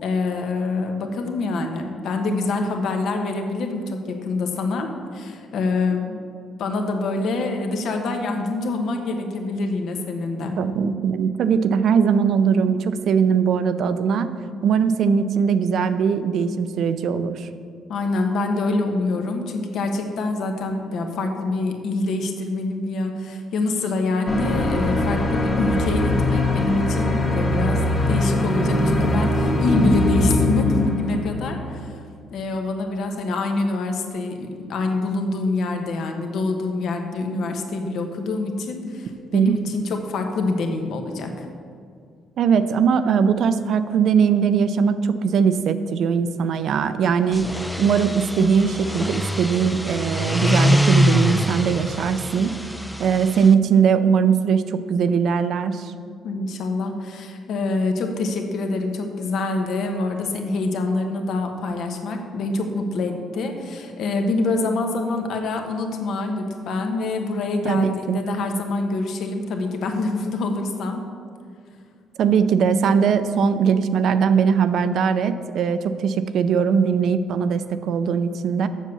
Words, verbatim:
Eee, bakalım yani. Ben de güzel haberler verebilirim çok yakında sana. Eee, bana da böyle dışarıdan yardımcı olman gerekebilir yine senin de. Tabii ki de, tabii ki de her zaman olurum. Çok sevindim bu arada adına. Umarım senin için de güzel bir değişim süreci olur. Aynen ben de öyle umuyorum. Çünkü gerçekten zaten ya farklı bir il değiştirmenin ya yanı sıra yani e, farklı bir ülkeye gitmek benim için de biraz değişik olacak. Çünkü ben il bile değiştirmedim bugüne kadar. E, o bana biraz hani aynı üniversite, aynı bulunduğum yerde yani doğduğum yerde üniversiteyi bile okuduğum için benim için çok farklı bir deneyim olacak. Evet ama e, bu tarz farklı deneyimleri yaşamak çok güzel hissettiriyor insana ya. Yani umarım istediğin şekilde, istediğin e, güzellikte bir deneyim sen de yaşarsın. E, senin için de umarım süreç çok güzel ilerler. İnşallah. Ee, çok teşekkür ederim. Çok güzeldi. Bu arada senin heyecanlarını da paylaşmak beni çok mutlu etti. Ee, beni böyle zaman zaman ara, unutma lütfen. Ve buraya Tabii ki. geldiğinde de her zaman görüşelim. Tabii ki ben de burada olursam. Tabii ki de sen de son gelişmelerden beni haberdar et. E, çok teşekkür ediyorum dinleyip bana destek olduğun için de.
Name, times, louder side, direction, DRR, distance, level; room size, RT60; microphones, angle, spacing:
voice 1, 0.0-6.2 6.6-10.6 17.9-32.0 32.3-41.5 56.2-71.0, left 3 dB, 65° left, 4 dB, 1.1 m, -25 dB
voice 2, 10.6-14.3 14.6-17.5 39.3-39.6 42.4-47.5 47.8-52.6 53.0-55.9 67.6-68.2 72.2-78.7, right 6 dB, 60° right, 11 dB, 0.5 m, -20 dB
sound 1, 24.3-31.8, left 1 dB, 30° left, 1.4 m, -21 dB
sound 2, 47.2-53.5, equal, 5° left, 0.3 m, -24 dB
7.4 x 6.7 x 7.0 m, 2.3 s
cardioid pair, 130°, 0 cm